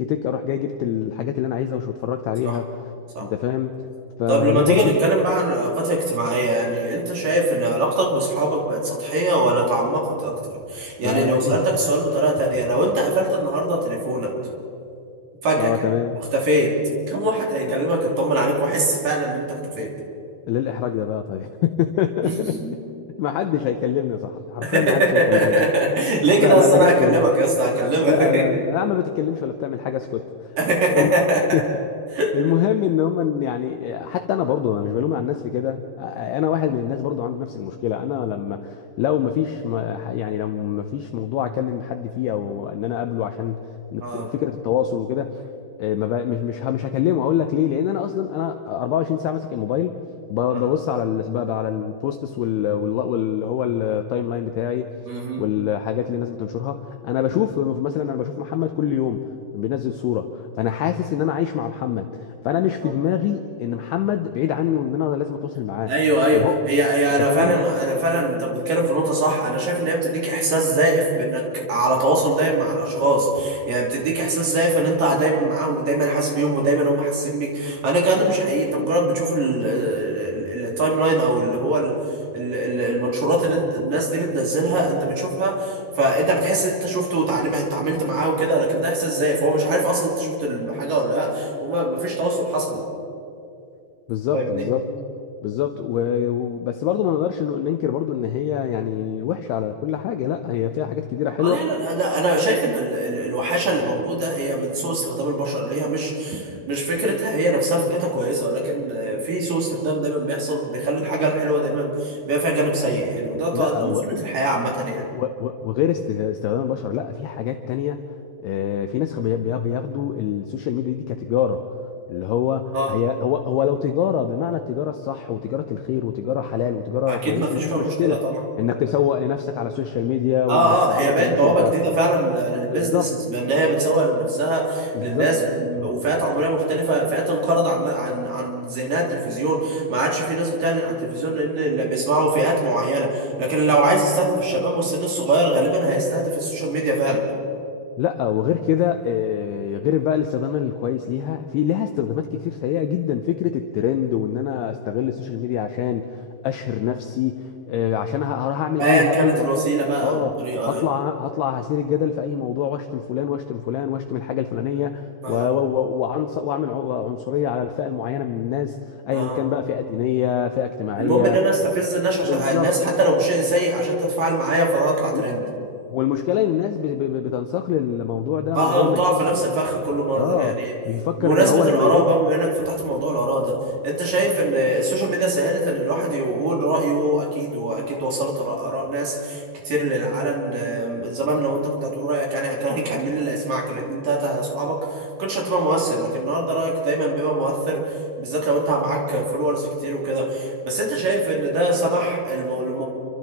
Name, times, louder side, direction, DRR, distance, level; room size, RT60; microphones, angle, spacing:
voice 1, 0.0-2.7 3.2-3.8 4.2-5.1 11.0-11.6 15.6-16.2 17.7-17.8 20.5-22.6 23.2-25.7 26.4-27.3 28.0-30.3 30.7-31.1 31.5-31.6 32.3-43.7 43.9-45.4 45.8-50.0 50.3-54.9 55.4-59.3 59.5-65.9 66.3-66.6 67.2-67.6 94.1-94.8 95.4-101.7 113.5-114.2 115.0-118.0 118.4-121.6 122.1-128.2 128.6-131.7 132.7-133.1 134.9-135.3 148.0-159.5 160.0-160.4 160.6-168.8 169.1-171.4 172.2-172.7 175.1-175.3 175.9-179.4 180.1-180.6 180.9-182.1, left 10 dB, 80° left, 7 dB, 2.3 m, -24 dB
voice 2, 4.3-10.3 10.7-14.3 15.4-15.7 16.3-16.7 17.1-19.9 22.2-22.8 24.6-28.4 30.6-31.4 32.1-32.3 44.0-44.3 55.1-55.4 62.8-62.9 65.9-82.0 82.3-92.8 94.3-94.7 101.4-115.0 122.7-122.9 127.1-128.4 130.5-147.2 158.8-160.8 165.2-165.5 169.1-169.4 171.0-175.5 178.5-180.7 181.2-183.5 183.8-197.8 198.2-202.9, right 1 dB, 50° right, -1 dB, 4.2 m, -22 dB
29.0 x 24.5 x 4.3 m, 2.6 s
omnidirectional pair, 5.5 m